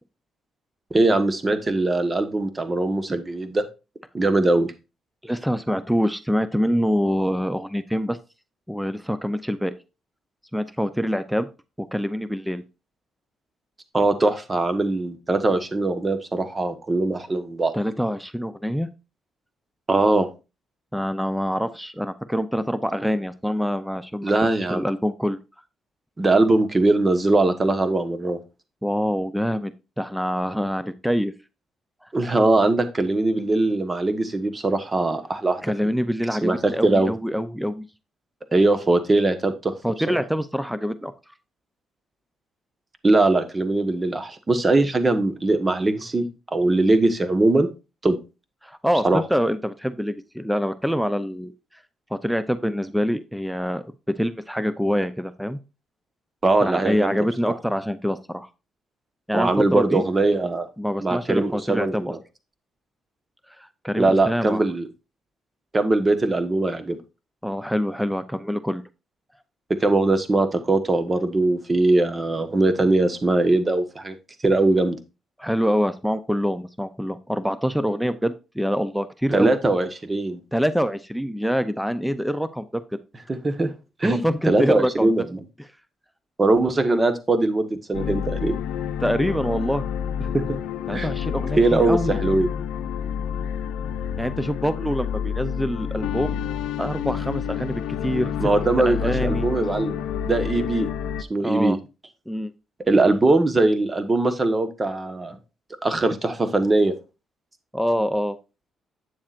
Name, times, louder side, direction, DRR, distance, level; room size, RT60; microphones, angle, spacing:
voice 1, 0.9-3.6 4.1-4.7 13.9-17.7 19.9-20.3 24.2-24.9 26.2-28.4 32.1-35.7 36.4-36.6 36.8-37.1 38.5-39.7 40.1-40.2 43.0-46.3 46.5-47.7 48.0-48.2 49.0-49.2 56.4-57.2 59.3-60.7 61.0-62.2 64.0-64.9 65.7-67.0 69.8-74.2 74.4-75.0 79.3-80.4 83.3-83.7 84.0-85.4 86.4-88.5 90.3-90.6 90.9-91.1 91.6-92.5 98.4-100.0 100.2-100.9 101.3-101.8 102.9-105.4 105.8-106.9, right 2 dB, 25° right, 9 dB, 1.2 m, -21 dB
voice 2, 5.2-8.2 8.7-9.7 10.5-11.5 11.8-12.6 17.7-18.9 20.9-24.3 24.7-25.4 28.8-29.7 30.0-31.3 35.6-37.8 39.8-41.1 48.6-51.5 52.1-55.6 56.6-58.5 59.3-60.0 60.8-62.1 63.6-64.6 67.4-68.8 75.4-79.5 80.5-82.8 84.0-85.1 89.0-89.8 90.9-92.2 94.2-96.4 96.8-98.3 98.9-99.5 101.4-101.8 102.3-102.5 107.7-108.4, equal, ahead, 13 dB, 0.6 m, -25 dB
sound 1, 87.9-101.2, left 8 dB, 90° left, 0.6 m, -29 dB
8.7 x 7.2 x 2.5 m, 0.29 s
cardioid pair, 90°, 0 cm